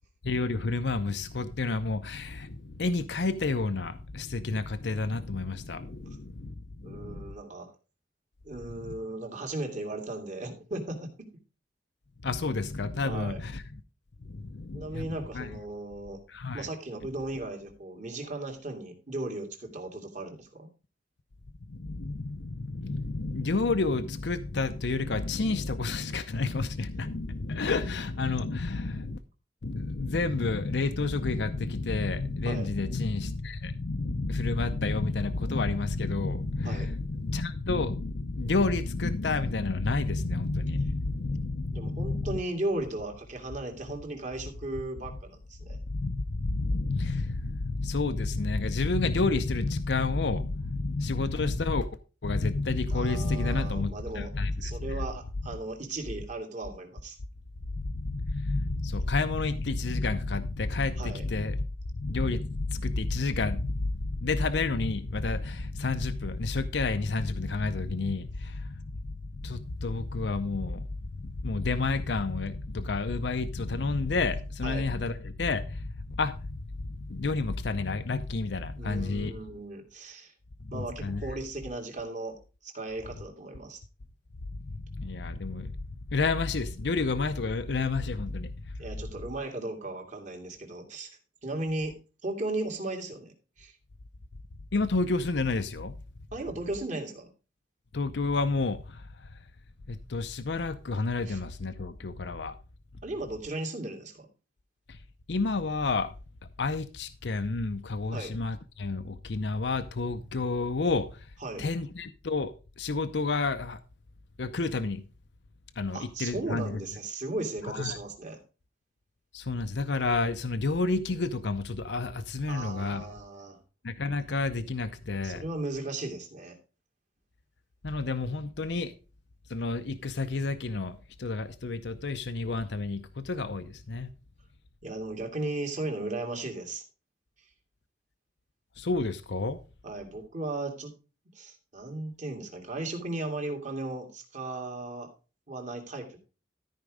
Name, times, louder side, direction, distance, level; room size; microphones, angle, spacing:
voice 1, 0.2-7.3 8.9-9.0 12.2-13.6 14.2-15.5 16.3-16.7 21.7-29.2 29.6-42.4 45.9-51.9 52.2-55.0 57.7-61.6 61.9-68.8 69.4-70.9 71.1-76.5 76.9-79.3 80.7-81.2 84.7-85.8 86.1-88.8 94.7-95.9 97.9-99.3 99.9-102.5 104.9-105.0 105.3-106.1 106.6-111.3 111.6-113.8 114.4-115.0 115.8-116.8 117.7-118.0 119.3-123.1 123.8-125.4 127.8-128.9 129.5-134.1 138.8-139.6, left 3 dB, 70° left, 0.7 m, -30 dB
voice 2, 6.8-7.7 8.4-11.1 13.0-13.4 14.7-16.2 16.5-20.7 32.5-32.7 36.6-36.9 41.7-45.8 52.9-54.3 54.6-57.2 61.0-61.2 74.6-74.9 78.8-80.3 80.7-83.8 88.8-91.1 91.4-93.7 96.3-97.3 101.3-101.4 103.0-104.3 108.1-108.3 111.4-111.6 115.9-118.4 122.5-123.6 125.2-126.6 134.8-136.8 139.8-140.9 141.3-145.1 145.5-146.2, right 2 dB, 45° right, 2.5 m, -36 dB
13.0 x 5.2 x 4.9 m
head